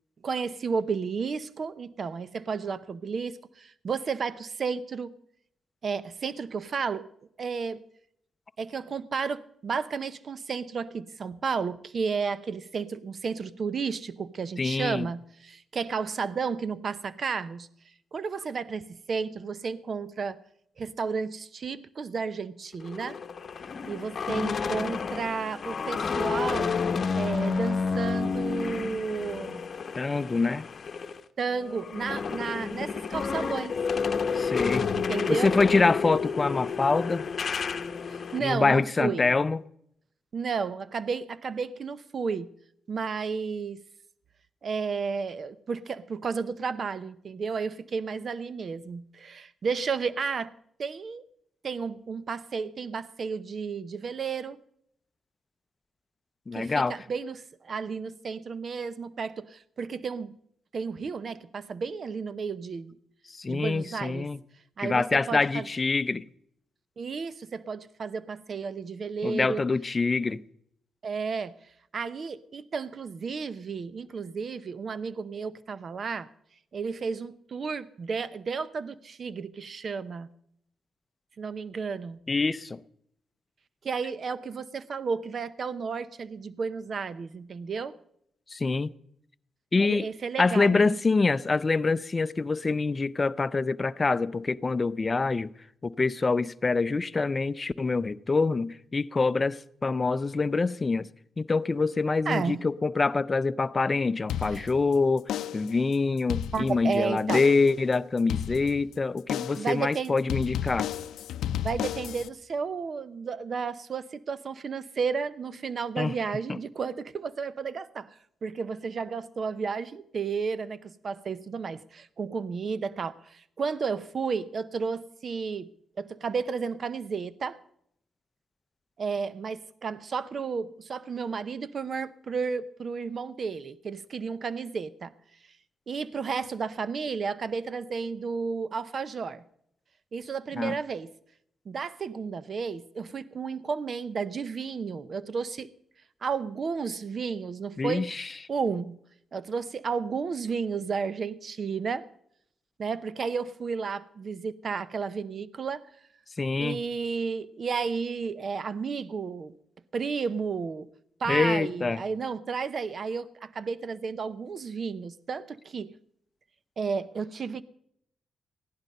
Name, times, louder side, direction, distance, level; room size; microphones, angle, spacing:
voice 1, 0.2-5.1 5.8-7.1 7.4-7.8 8.6-17.7 18.1-20.4 20.8-23.2 23.8-26.8 27.1-29.6 31.4-33.8 34.9-35.5 38.1-39.3 40.3-42.5 42.9-43.8 44.6-50.5 50.8-51.2 51.6-54.6 56.5-60.3 60.7-63.0 63.5-64.3 64.8-65.7 67.0-69.7 71.0-71.5 71.9-76.3 76.7-80.3 81.4-82.2 83.8-87.9 89.8-90.9 102.3-102.6 104.5-104.7 106.5-107.4 109.6-110.1 111.6-118.1 118.4-125.7 126.0-127.6 129.0-135.1 135.9-139.4 140.1-141.1 141.7-145.7 146.2-148.1 148.5-149.0 149.3-152.0 152.8-155.8 156.6-159.5 159.9-160.9 161.2-165.9 166.8-167.6, right 5 dB, 55° right, 0.7 m, -32 dB
voice 2, 14.6-15.1 29.9-30.7 34.3-34.9 35.3-37.3 38.4-39.6 56.5-57.0 63.3-64.4 64.8-66.3 69.2-70.4 82.3-82.8 88.5-88.9 89.7-90.1 90.4-95.5 95.8-101.1 101.4-110.9 116.0-116.1 116.5-116.6 140.6-140.8 147.8-148.3 156.4-156.8 161.3-162.0, left 3 dB, 35° left, 0.5 m, -25 dB
sound 1, 22.8-31.2 31.5-38.4, left 5 dB, 50° left, 0.9 m, -30 dB
Slow Drum Loop Transition, 104.3-104.9 105.3-105.8 106.2-106.9 107.3-107.8 108.3-108.9 109.3-109.8 110.3-112.3, left 10 dB, 85° left, 0.5 m, -32 dB
15.5 x 11.0 x 5.3 m
cardioid pair, 65°, 0 cm